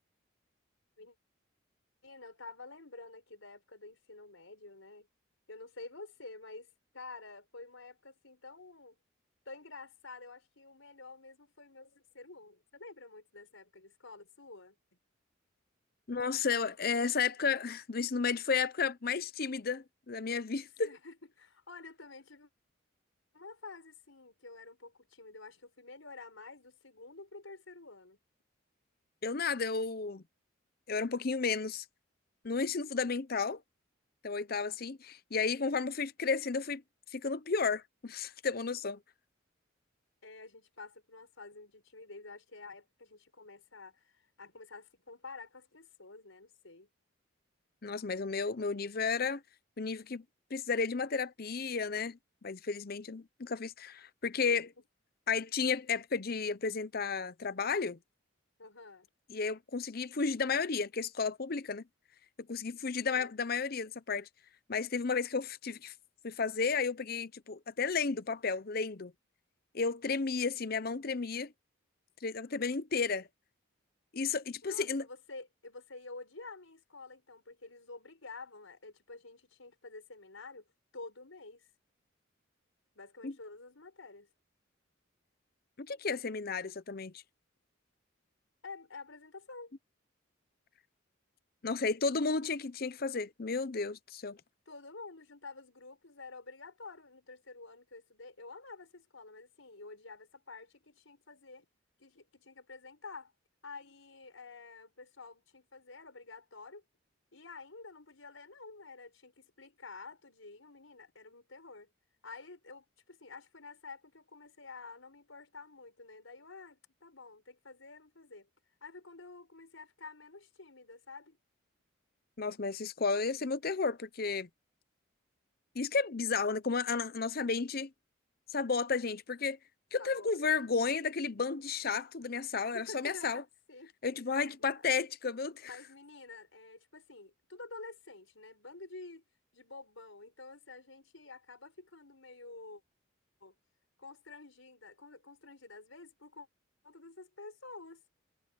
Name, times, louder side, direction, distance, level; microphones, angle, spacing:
voice 1, 2.0-5.1 5.5-9.0 9.5-14.8 20.8-22.5 23.3-28.2 40.2-46.9 58.6-59.1 63.0-63.3 74.6-80.6 80.9-81.7 83.0-84.3 88.6-89.7 94.7-101.7 102.0-103.3 103.6-106.8 107.3-111.9 112.2-118.5 118.8-121.4 130.0-130.7 132.7-133.9 134.4-134.8 135.7-139.2 139.5-142.8 143.4-143.5 144.0-146.5 146.8-148.0, left 3 dB, 90° left, 5.4 m, -50 dB
voice 2, 16.1-20.9 29.2-30.2 30.9-31.8 32.4-33.6 34.2-36.8 37.1-39.0 47.8-49.4 49.8-50.2 50.5-54.7 55.3-58.0 59.3-61.8 62.5-64.3 64.7-65.9 66.2-69.1 69.7-71.5 72.2-73.3 74.1-75.0 83.2-83.3 85.8-87.1 91.6-94.4 122.4-124.5 125.7-127.9 128.5-129.6 129.9-133.4 134.0-135.7, left 5 dB, 50° left, 0.7 m, -33 dB
head